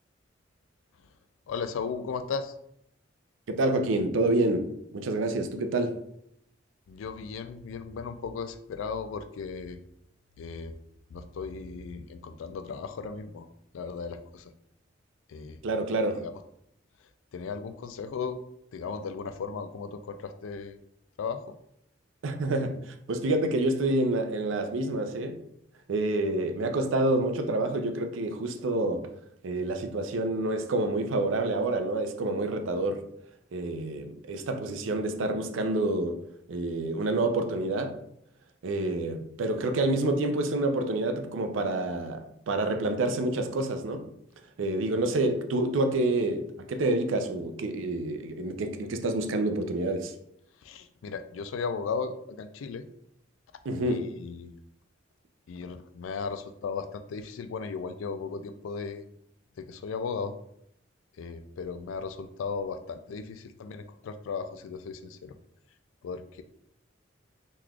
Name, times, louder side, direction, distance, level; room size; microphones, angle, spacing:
voice 1, 1.5-2.5 6.9-9.8 10.4-10.8 11.1-13.5 13.7-14.5 15.3-15.6 16.2-16.3 17.3-18.4 18.7-20.8 21.2-21.4 50.6-52.9 53.8-54.5 55.5-59.0 59.6-60.4 61.2-65.3 66.0-66.4, left 5 dB, 90° left, 0.3 m, -36 dB
voice 2, 3.5-6.0 15.6-16.2 22.2-25.4 25.9-29.1 29.4-33.0 33.5-36.2 36.5-38.0 38.6-44.0 44.6-50.1 53.7-54.1, right 2 dB, 80° right, 0.4 m, -28 dB
3.8 x 3.1 x 2.3 m
head